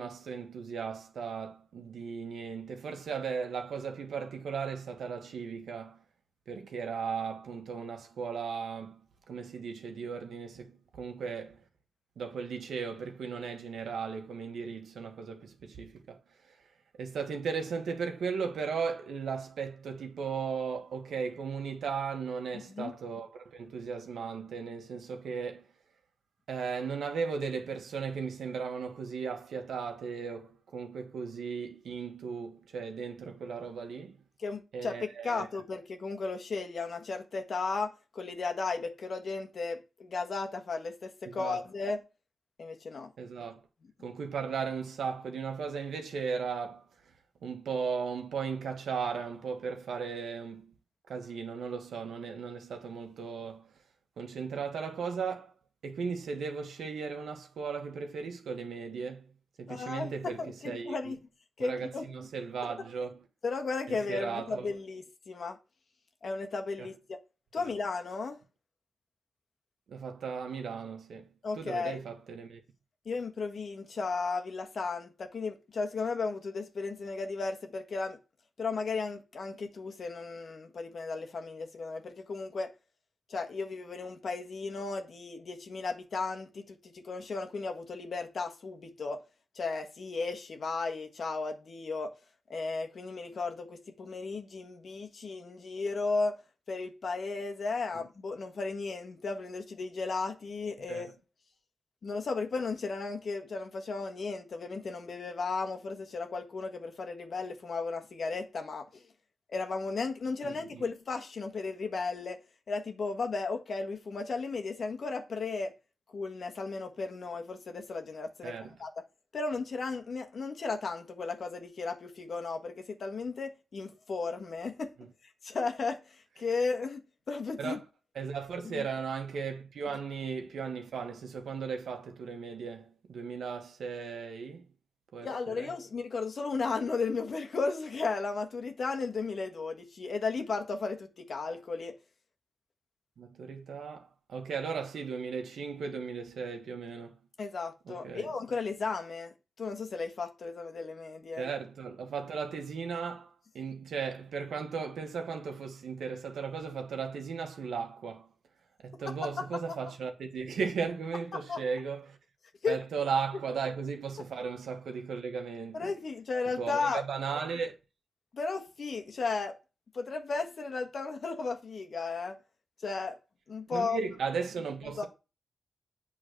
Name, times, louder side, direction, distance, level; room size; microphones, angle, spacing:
voice 1, 0.0-6.0 6.5-9.0 9.3-11.6 12.2-16.2 16.4-16.6 17.0-25.7 26.5-34.2 34.7-35.5 41.3-41.6 43.2-43.6 44.0-46.8 47.4-50.7 51.1-53.7 54.2-55.5 55.8-59.3 59.6-61.1 61.6-63.2 63.9-64.7 66.8-66.9 69.9-71.2 71.5-72.6 97.9-98.0 100.9-101.1 110.4-110.8 118.4-118.7 127.6-127.8 128.1-134.6 135.1-135.7 143.2-147.2 147.9-148.3 151.4-158.3 158.8-162.2 162.7-165.9 166.6-167.7 173.7-175.1, right 5 dB, 85° right, 1.4 m, -36 dB
voice 2, 34.4-42.0 42.6-43.1 59.7-61.2 61.6-62.0 63.4-65.6 66.2-67.2 67.5-68.4 71.4-72.0 73.0-78.2 78.6-82.7 83.3-89.2 89.5-92.2 92.5-96.4 96.7-101.1 102.0-109.0 109.5-112.4 112.7-115.7 116.1-118.5 118.8-118.9 119.3-124.9 125.2-127.0 127.3-127.8 128.6-128.9 135.2-141.9 147.4-149.3 149.6-151.5 159.1-159.3 161.3-161.6 162.6-162.8 165.7-167.0 168.3-169.6 169.9-172.4 172.8-173.2 173.5-174.0 175.0-175.1, left 4 dB, 60° left, 1.5 m, -35 dB
8.6 x 3.9 x 6.5 m
cardioid pair, 85°, 0 cm